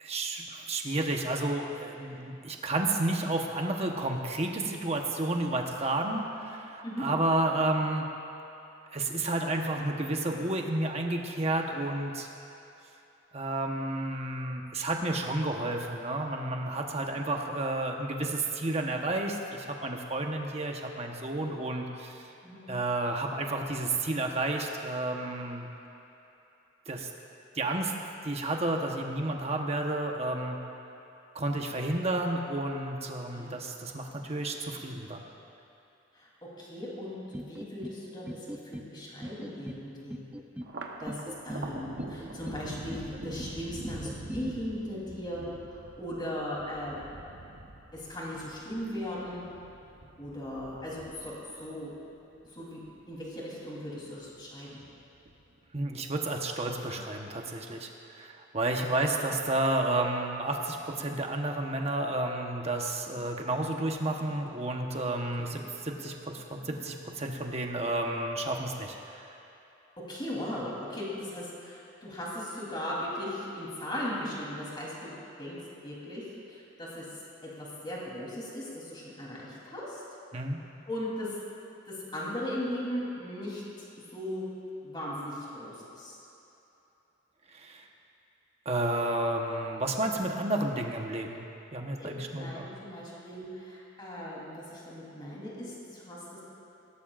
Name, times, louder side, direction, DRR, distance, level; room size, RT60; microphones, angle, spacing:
voice 1, 0.0-8.1 8.9-12.3 13.3-22.2 22.7-25.7 26.9-27.1 27.5-27.9 28.2-30.6 31.3-35.2 55.7-69.3 80.3-80.6 87.5-87.9 88.6-91.4 91.7-92.7, right 2 dB, 35° right, 2 dB, 1.1 m, -31 dB
voice 2, 36.6-40.2 41.0-45.4 45.7-47.0 47.9-49.5 50.2-51.9 52.4-52.8 53.1-54.8 59.0-59.1 65.4-65.5 70.1-75.1 75.4-77.1 77.4-80.0 80.9-81.3 81.9-83.8 84.1-84.5 84.8-86.1 92.0-92.1 92.3-96.4, left 1 dB, 25° left, -6 dB, 3.5 m, -38 dB
sound 1, 37.3-38.0 38.3-38.9 39.2-39.8 40.1-40.7 41.1-41.7 42.0-42.6 42.9-43.5 43.8-44.5, equal, 10° right, 0.6 m, -40 dB
Thunder, 40.6-53.3 53.7-54.5 54.8-55.7, right 1 dB, 55° right, 1.1 m, -45 dB
20.0 x 17.0 x 2.5 m, 3.0 s
head